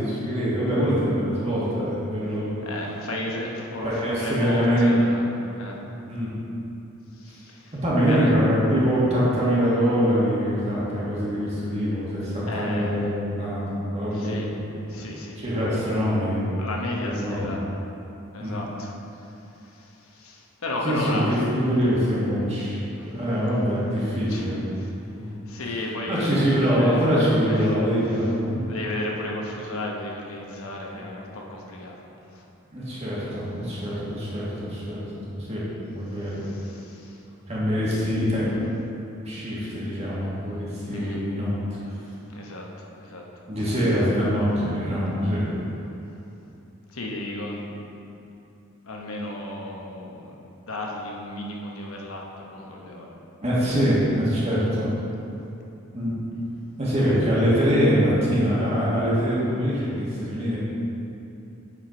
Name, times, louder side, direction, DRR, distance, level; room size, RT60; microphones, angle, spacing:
voice 1, 0.0-2.5 3.8-4.9 6.1-6.3 7.8-14.5 15.4-16.4 17.0-17.5 18.4-18.6 20.8-22.8 23.0-24.6 25.1-25.4 26.1-28.6 30.9-31.0 32.7-35.7 35.9-36.4 37.5-38.5 39.2-41.5 43.5-45.5 53.4-54.9 55.9-56.2 56.8-60.6, equal, 30° right, -8 dB, 1.9 m, -24 dB
voice 2, 2.3-5.8 7.1-7.8 8.1-8.3 12.5-13.1 14.1-14.6 14.9-15.4 16.6-17.7 18.3-21.5 22.9-23.2 24.3-27.1 27.5-27.8 28.1-28.4 28.7-32.0 32.3-32.4 33.3-33.9 36.1-37.2 40.2-40.7 40.9-41.2 41.9-43.2 46.9-47.7 48.1-48.2 48.8-50.3 50.7-53.1, left 1 dB, 85° left, -1 dB, 1.1 m, -34 dB
7.6 x 5.1 x 5.1 m, 2.8 s
head